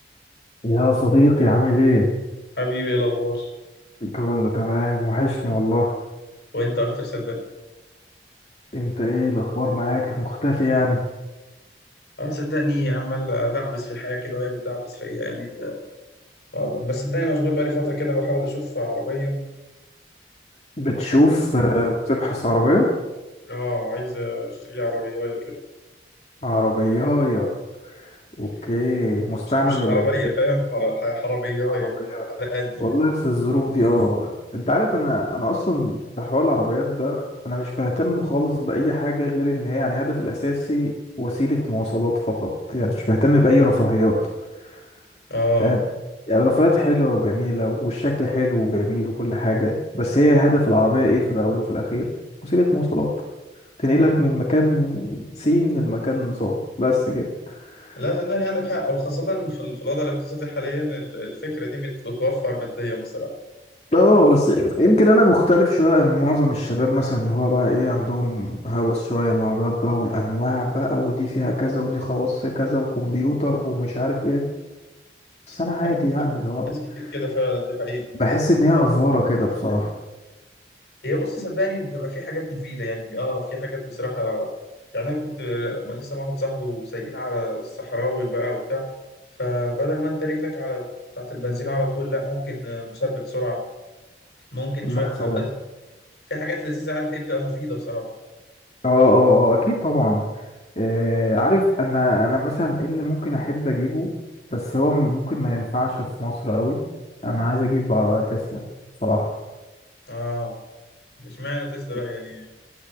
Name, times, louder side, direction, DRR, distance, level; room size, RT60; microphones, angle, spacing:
voice 1, 0.6-2.1 4.0-5.9 8.7-11.0 20.8-22.9 26.4-27.5 28.0-28.1 28.4-30.1 31.8-32.2 32.8-37.2 37.4-40.9 41.2-44.2 44.6-44.8 45.6-45.8 46.3-52.1 52.4-53.1 53.8-58.0 63.9-74.5 75.5-76.7 78.2-79.9 94.8-95.5 98.8-100.2 100.8-104.1 104.5-106.8 107.2-108.6 109.0-109.3, left 1 dB, 35° left, -2 dB, 1.8 m, -21 dB
voice 2, 2.6-3.5 6.5-7.4 12.2-15.8 16.5-19.4 21.1-21.2 23.5-25.6 29.4-33.0 45.3-45.7 57.9-63.3 76.7-78.0 81.0-84.5 84.9-88.9 89.4-90.9 91.2-93.6 94.5-95.5 96.3-98.1 110.1-110.5 111.2-112.5, left 1 dB, 70° left, 1 dB, 4.7 m, -26 dB
12.5 x 9.8 x 8.1 m, 1.1 s
head